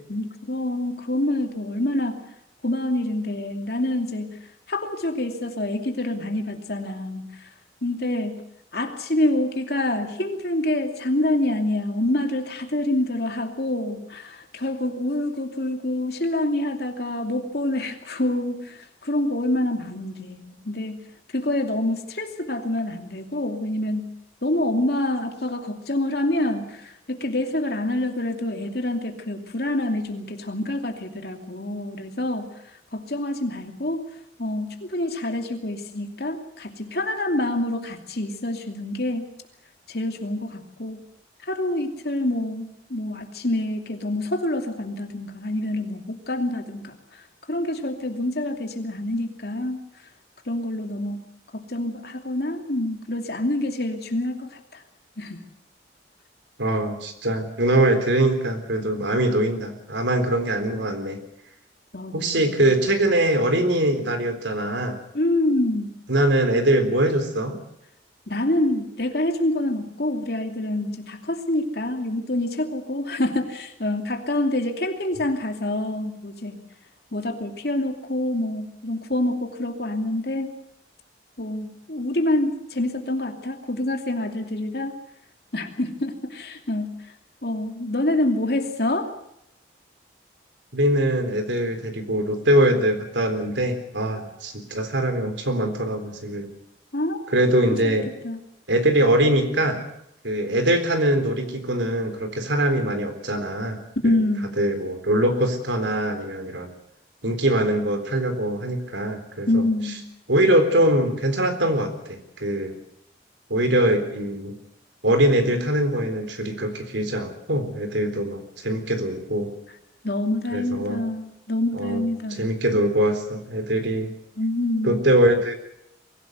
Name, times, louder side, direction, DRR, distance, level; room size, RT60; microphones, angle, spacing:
voice 1, 0.1-2.2 2.6-4.4 4.7-7.3 7.8-8.4 8.7-21.0 21.3-24.1 24.4-32.5 32.9-34.0 34.4-39.3 39.9-41.0 41.5-46.9 47.5-49.8 50.5-51.2 51.5-54.8 55.2-55.4 61.9-62.6 65.1-66.0 68.3-76.6 77.1-80.5 81.4-85.0 85.5-87.0 87.4-89.1 94.2-94.3 96.9-97.2 97.8-97.9 98.2-98.4 104.0-104.6 109.5-110.0 120.0-122.5 124.4-125.0, left 1 dB, 60° left, 5 dB, 2.7 m, -26 dB
voice 2, 56.6-61.2 62.1-65.0 66.1-67.6 90.7-96.5 97.3-98.1 98.7-99.8 100.2-104.2 104.6-106.7 107.2-109.7 110.3-112.8 113.5-114.6 115.0-119.5 120.5-121.0 121.7-124.1 124.8-125.5, right 1 dB, 80° right, 7 dB, 3.8 m, -22 dB
23.5 x 16.5 x 8.0 m, 0.79 s
head